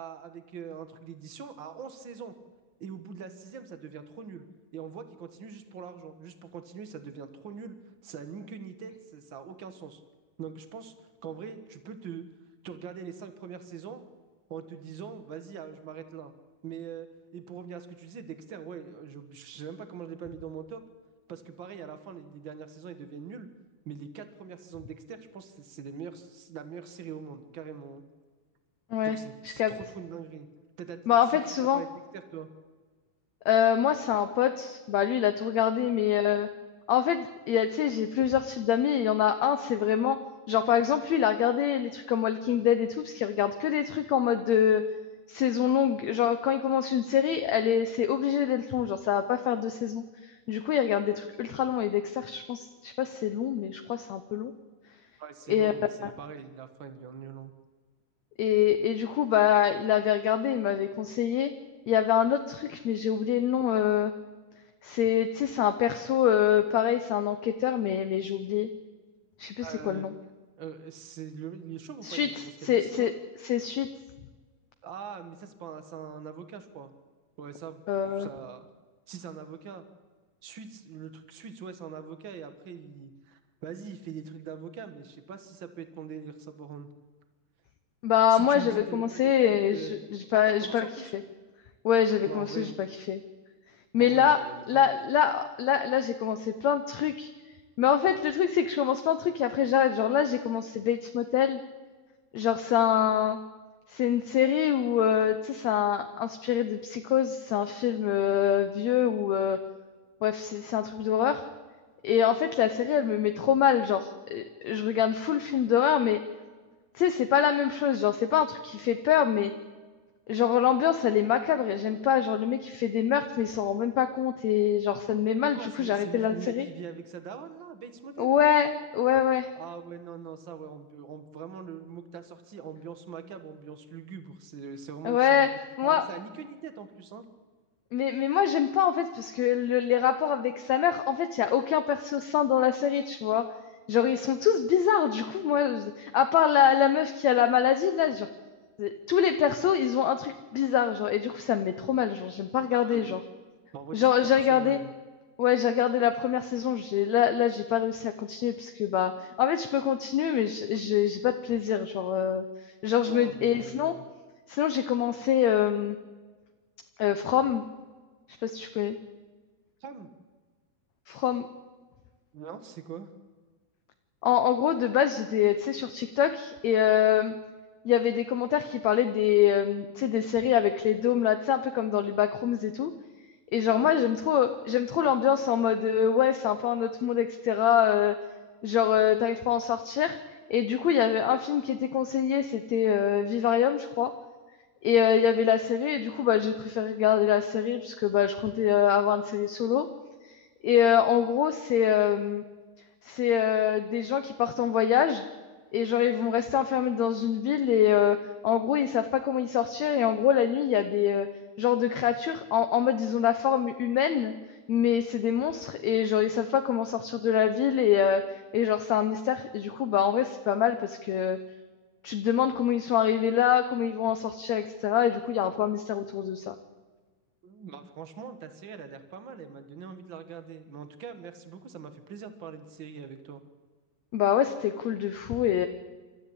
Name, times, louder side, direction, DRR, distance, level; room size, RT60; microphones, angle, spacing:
voice 1, 0.0-2.3 2.8-4.4 4.7-7.8 8.0-10.0 10.4-10.9 11.2-12.2 12.6-14.0 14.5-16.3 16.6-17.1 17.3-20.8 21.3-23.5 23.8-28.0 29.0-30.5 30.8-31.9 32.1-32.5 55.2-57.5 69.6-70.0 70.6-73.1 74.8-76.9 77.4-78.7 79.1-79.8 80.4-86.9 88.3-89.3 89.7-89.9 90.3-91.1 92.3-92.9 94.0-94.9 125.5-128.3 129.5-137.2 152.7-153.2 153.7-154.9 163.0-164.0 169.8-170.1 172.3-173.1 183.7-183.9 227.4-233.4, right 7 dB, 55° right, 10 dB, 1.3 m, -42 dB
voice 2, 31.1-31.8 33.4-36.5 36.9-40.2 40.5-44.8 45.3-54.5 55.5-55.7 56.0-56.1 58.4-61.5 61.9-64.1 64.8-68.7 69.4-70.1 72.0-72.3 72.6-73.1 73.4-73.9 77.9-78.3 88.0-91.2 91.8-93.2 93.9-97.3 97.8-101.6 102.3-103.4 103.9-109.6 110.2-111.4 112.0-116.2 116.9-119.5 120.3-126.7 128.2-129.5 135.0-135.5 135.8-136.0 137.9-143.5 143.9-148.3 148.8-153.2 153.9-154.8 155.4-162.4 162.8-163.9 164.5-166.0 167.0-167.6 168.4-169.0 171.1-171.5 174.2-177.4 177.8-182.9 183.5-188.1 188.6-190.2 190.5-194.1 194.8-199.9 200.6-202.4 203.0-205.3 205.7-211.3 211.6-214.3 214.7-221.4 222.0-226.5 234.1-235.7, left 10 dB, 75° left, 9 dB, 1.7 m, -25 dB
27.5 x 13.0 x 8.6 m, 1.4 s
omnidirectional pair, 4.1 m